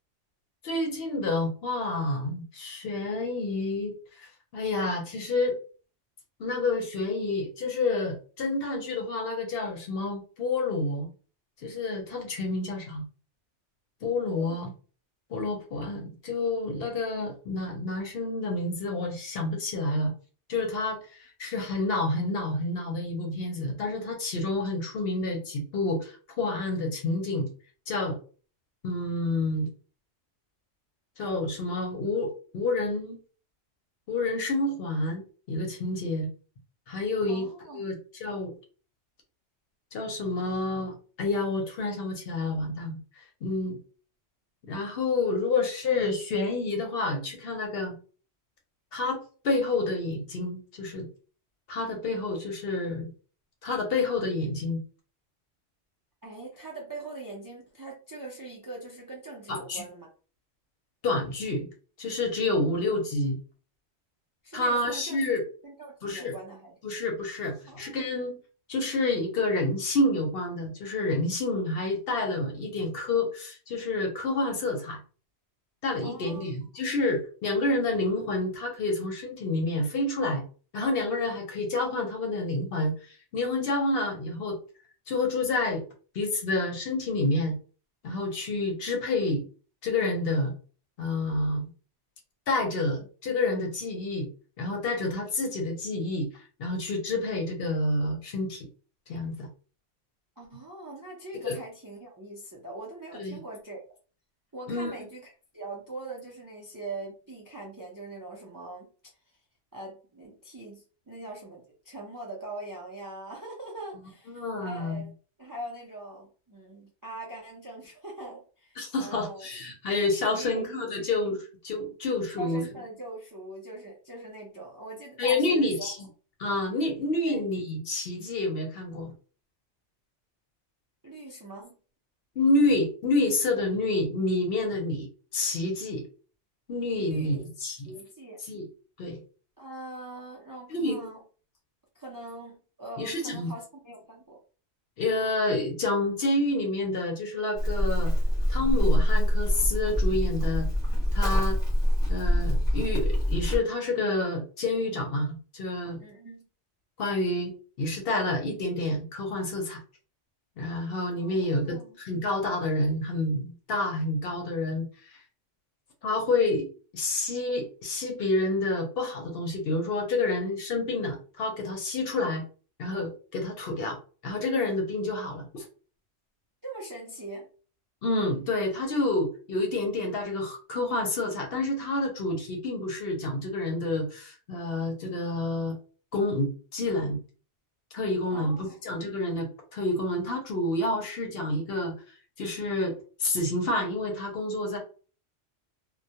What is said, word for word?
最近的话，悬疑，哎呀，其实那个悬疑就是侦探剧的话，那个叫什么波罗，就是它的全名叫啥？波罗波罗破案，就那个男男生的名字我想不起来了，就是他是很老很老很老的一部片子，但是他其中很出名的几部破案的情景叫嗯。叫什么无无人无人生还一个情节，还有一哦，个叫叫什么？哎呀，我突然想不起来了，完蛋了。嗯，然后如果是悬疑的话，去看那个他背后的眼睛，就是他的背后，就是他的背后的眼睛。哎，他的背后的眼睛，他这个是一个就是跟政治有关的吗？短剧，就是只有五六集。是那种它跟政治是跟政不是治有关的，还是？不是不是是跟就是一个人性有关的，就是人性还带了一点科，就是科幻色彩，带了一点哦点，就是两个人的灵魂，它可以从身体里面飞出来，然后两个人还可以交换他们的灵魂，灵魂交换了以后，就会住在彼此的身体里面，然后去支配这个人的。呃，带着这个人的记忆，然后带着他自己的记忆，然后去支配这个身体，这样子。哦，那这个还挺有意思的，我都没有听对，过这个。我看美嗯，剧看的比较多的就是那些必看片，就是那种什么，呃，替那叫什么《沉默的羔羊》呀，啊，呃，还有那种嗯《阿甘正传》，嗯，还有《肖申克的救救救赎》，《肖申克的救赎》，就是就是那种，我记得还有《绿大学的时候，里奇》啊，绿绿对，里奇迹》有没有看过？绿什么？绿绿色的绿，里面的里，奇迹，绿绿里奇奇迹，迹，对，呃，让我这个名字看，可能呃，也是讲。可能好像没有看过。呃，讲监狱里面的，就是那个汤姆汉克斯主演的，他呃狱也是他是个监狱长嘛，就嗯嗯，关于也是带了一点点科幻色彩，然后里面有一个哦，很高大的人，很大很高的人，他会吸吸别人的不好的东西，比如说这个人生病了，他要给他吸出来，然后给他吐掉，然后这个人的病就好了。这么神奇？嗯，对，他就有一点点带这个科幻色彩，但是它的主题并不是讲这个人的呃这个功技能、特异功能，不是哦讲这个人的特异功能，它主要是讲一个就是死刑犯，因为他工作在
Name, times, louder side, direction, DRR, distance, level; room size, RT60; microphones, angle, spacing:
voice 1, 0.6-5.6 6.4-11.1 11.6-13.0 14.0-14.7 15.3-20.1 20.5-27.5 27.9-28.2 28.8-29.7 31.2-33.2 34.1-35.2 35.5-36.3 36.9-37.5 37.7-37.9 38.2-38.5 39.9-43.8 44.7-47.9 48.9-51.1 51.7-53.1 53.6-54.8 59.5-59.8 61.0-61.7 62.0-63.4 64.5-65.4 66.0-66.3 66.8-68.4 68.7-75.0 75.8-80.4 80.7-84.6 85.1-85.8 86.1-87.6 88.0-89.4 89.8-90.5 91.0-91.7 92.5-94.3 94.6-98.7 99.1-99.5 101.4-101.6 103.2-103.4 104.7-104.9 114.3-115.1 118.8-121.4 121.6-122.6 125.2-126.1 126.4-129.1 132.4-135.1 135.3-136.0 136.7-137.8 138.5-138.6 139.0-139.2 140.7-141.1 143.0-143.5 145.0-148.1 148.5-150.7 151.1-151.6 152.1-156.0 157.0-157.5 157.8-159.8 160.6-165.2 166.0-166.7 166.9-172.4 172.8-175.7 178.0-185.8 186.1-187.2 187.9-191.9 192.4-192.9 193.2-194.8, left 2 dB, 65° left, 2 dB, 0.8 m, -29 dB
voice 2, 14.3-14.6 37.3-37.9 56.2-60.1 64.4-65.2 65.6-66.7 67.7-68.3 76.0-76.4 100.4-103.8 104.5-108.9 109.7-115.1 115.4-119.5 120.2-121.0 122.2-125.9 127.2-127.4 131.0-131.8 137.0-138.4 139.6-141.2 141.9-144.4 156.0-156.5 161.2-162.0 176.6-177.5 188.3-188.7, right 2 dB, 35° right, -2 dB, 0.3 m, -42 dB
Livestock farm animals working animals, 147.6-153.6, equal, 5° left, 1.0 m, -24 dB
2.2 x 2.1 x 2.7 m, 0.39 s
omnidirectional pair, 1.2 m